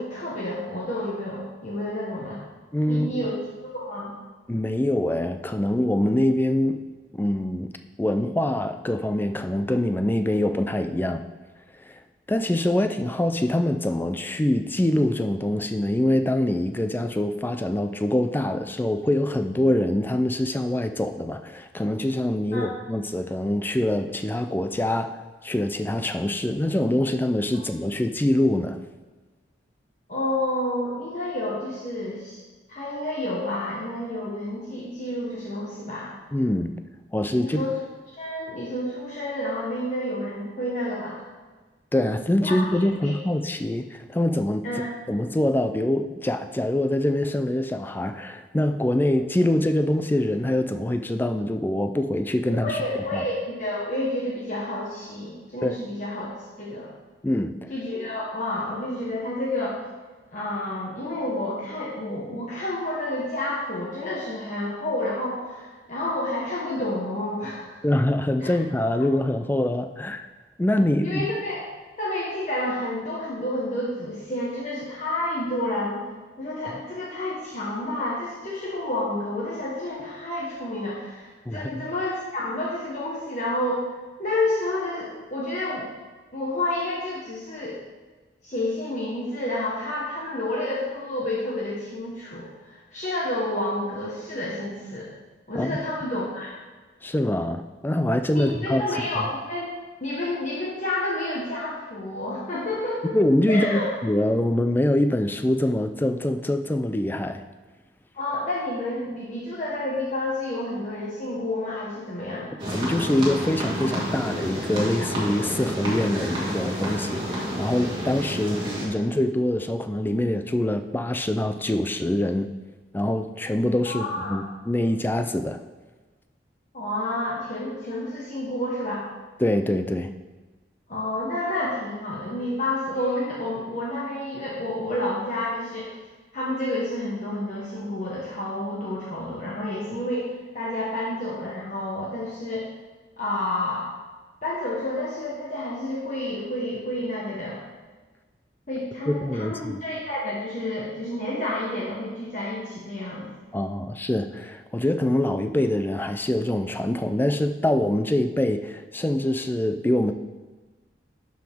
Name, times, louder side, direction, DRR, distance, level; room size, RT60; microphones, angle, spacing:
voice 1, 0.0-2.4 2.9-4.1 22.5-22.7 30.1-32.4 32.7-36.1 37.4-37.8 38.2-41.2 42.4-42.7 43.0-43.1 44.6-44.9 52.6-56.3 56.6-56.9 57.7-59.8 60.3-67.8 68.4-68.6 71.0-71.6 72.0-76.1 76.4-83.9 84.2-85.9 86.3-87.8 88.4-95.1 95.5-96.5 98.3-99.7 100.0-103.2 103.5-103.9 108.1-112.5 123.8-124.4 126.7-129.0 130.9-135.9 136.3-142.7 143.2-143.9 144.4-147.6 148.7-153.3, left 1 dB, 40° left, -6 dB, 1.3 m, -29 dB
voice 2, 2.7-3.3 4.5-6.8 7.1-7.7 8.0-11.3 11.8-12.0 12.3-28.8 36.3-36.7 37.1-37.6 41.9-44.7 45.1-52.8 53.1-53.2 55.6-55.7 57.2-57.7 67.8-70.3 70.6-71.3 81.5-81.9 95.5-95.8 97.0-98.8 99.2-99.3 103.1-107.4 112.7-122.5 122.9-125.6 129.4-130.1 149.1-149.8 153.5-160.1, left 1 dB, 10° left, 9 dB, 0.3 m, -24 dB
sound 1, 112.6-118.9, equal, 25° right, 1.9 m, -29 dB
12.0 x 4.9 x 3.5 m, 1.3 s
head